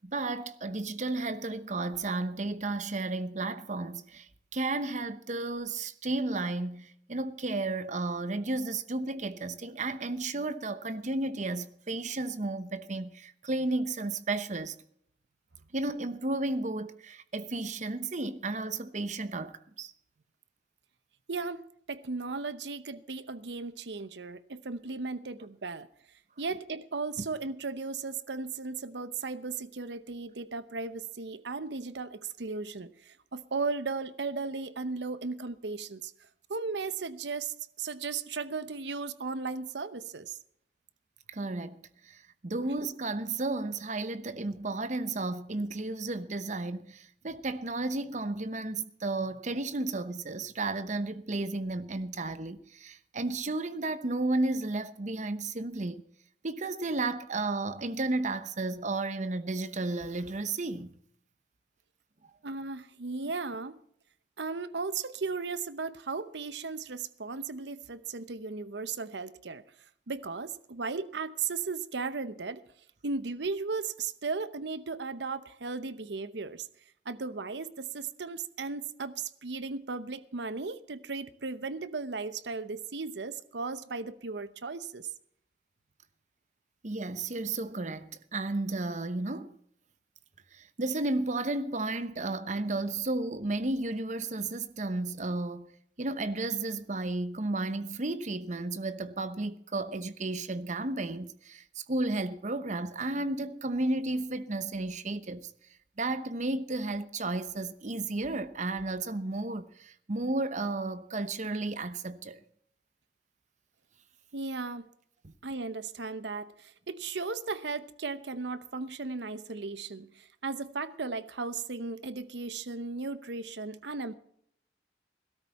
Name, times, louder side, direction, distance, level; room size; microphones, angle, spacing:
voice 1, 0.0-14.8 15.7-19.9 41.3-56.0 56.4-60.9 63.2-63.3 86.8-89.6 90.5-95.7 96.0-105.5 106.0-112.4 115.2-115.3, right 2 dB, 40° right, 0.9 m, -33 dB
voice 2, 21.3-25.9 26.4-36.1 36.5-40.4 62.4-63.8 64.4-69.6 70.1-72.6 73.0-76.7 77.1-85.1 114.3-114.9 115.4-124.2, right 4 dB, 75° right, 0.8 m, -36 dB
17.0 x 13.0 x 4.2 m
head